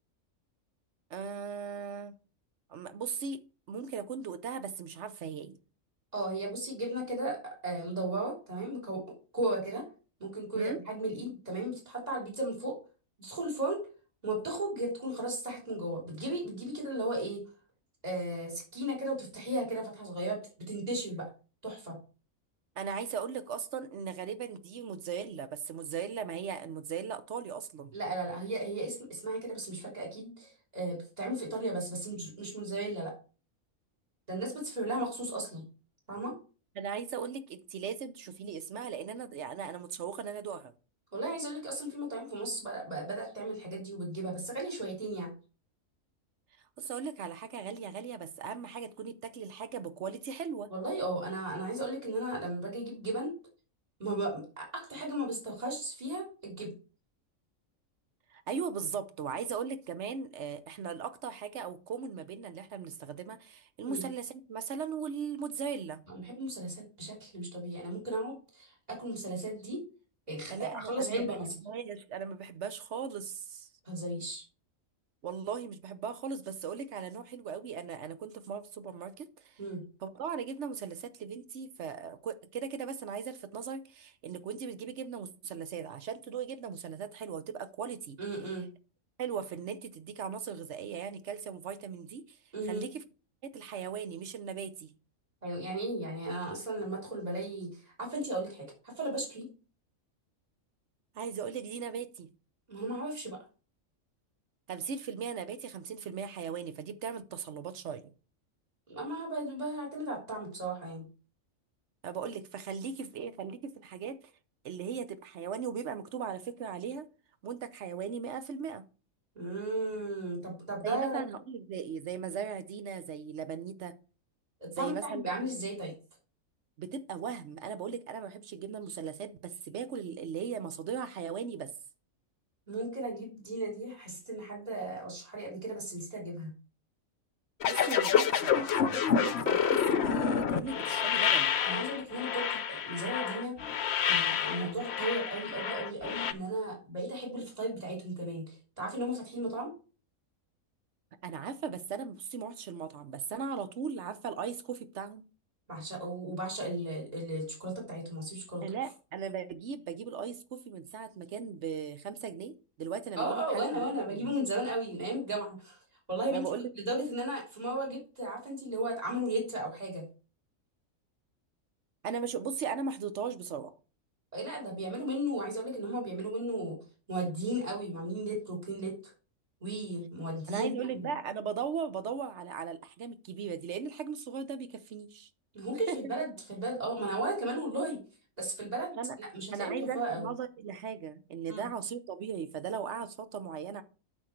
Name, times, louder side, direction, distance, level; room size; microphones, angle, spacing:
voice 1, 1.1-2.1 2.7-3.4 3.7-5.6 10.5-10.8 22.8-27.9 36.8-40.7 46.8-50.7 58.3-66.0 70.5-73.7 75.2-79.6 80.0-88.2 89.2-92.4 92.6-93.0 93.4-94.9 101.1-102.3 104.7-108.1 112.0-114.2 114.6-117.1 117.4-118.9 120.8-123.9 124.8-125.3 126.8-131.7 137.7-141.5 151.2-155.2 158.6-164.3 166.3-166.7 172.0-173.7 180.5-185.3 185.9-186.0 189.0-189.2 189.5-193.8, right 7 dB, 60° right, 1.1 m, -38 dB
voice 2, 6.1-9.0 9.3-9.8 10.2-12.8 13.2-13.9 14.2-17.4 18.0-20.4 20.7-21.3 21.6-22.0 27.9-33.1 34.3-35.6 36.1-36.3 41.1-45.3 50.7-53.3 54.0-56.7 63.9-64.0 66.1-69.8 70.3-71.5 73.9-74.4 79.6-79.8 88.2-88.7 92.5-92.8 95.4-99.5 102.7-103.4 108.9-111.0 119.4-121.2 124.6-125.9 132.7-136.5 141.6-143.6 144.1-149.7 155.7-158.6 163.2-165.8 166.1-166.4 166.8-170.0 174.3-176.8 177.1-178.9 179.6-180.7 185.5-188.0 188.4-190.3 191.5-191.7, right 1 dB, 30° right, 3.4 m, -35 dB
sound 1, 137.6-146.3, left 8 dB, 60° left, 0.9 m, -28 dB
8.8 x 6.5 x 4.4 m
omnidirectional pair, 1.4 m